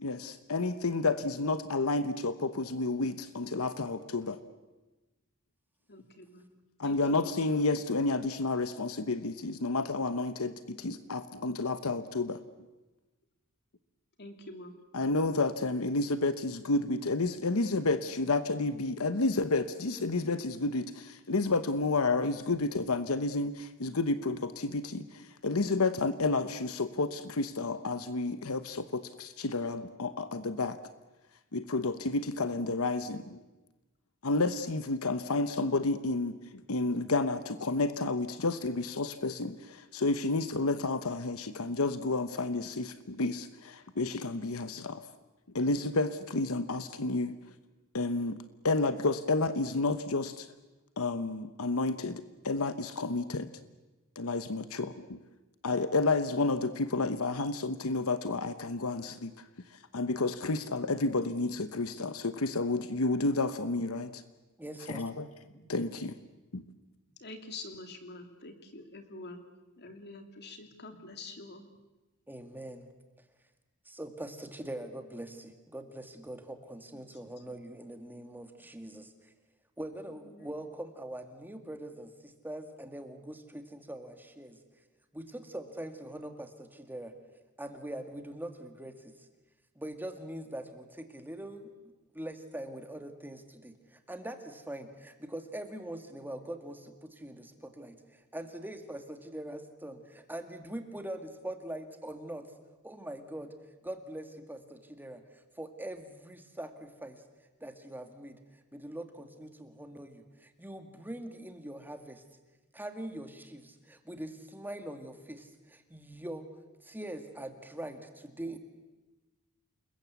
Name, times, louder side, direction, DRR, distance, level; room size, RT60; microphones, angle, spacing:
voice 1, 0.0-4.4 6.8-12.4 14.9-30.8 31.5-33.4 34.2-36.3 36.7-45.0 45.5-47.3 47.9-48.4 48.6-50.5 51.0-53.5 54.2-55.2 55.6-59.3 59.9-64.2 64.9-65.3 65.7-66.2 66.5-66.6, left 3 dB, 70° left, 12 dB, 1.0 m, -30 dB
voice 2, 5.9-6.5 6.8-7.3 14.2-14.7 65.5-65.6 67.2-69.4 69.8-71.6 80.3-80.5, left 2 dB, 50° left, 6 dB, 2.9 m, -46 dB
voice 3, 64.6-65.0 72.3-72.9 73.9-79.3 79.8-84.6 85.1-87.2 87.6-89.1 89.8-91.7 92.1-102.5 102.8-103.5 103.8-105.2 105.6-107.2 107.6-108.4 108.7-112.2 112.7-116.5 116.8-118.6, right 1 dB, 10° right, 6 dB, 2.1 m, -43 dB
28.5 x 21.0 x 8.3 m, 1.1 s
head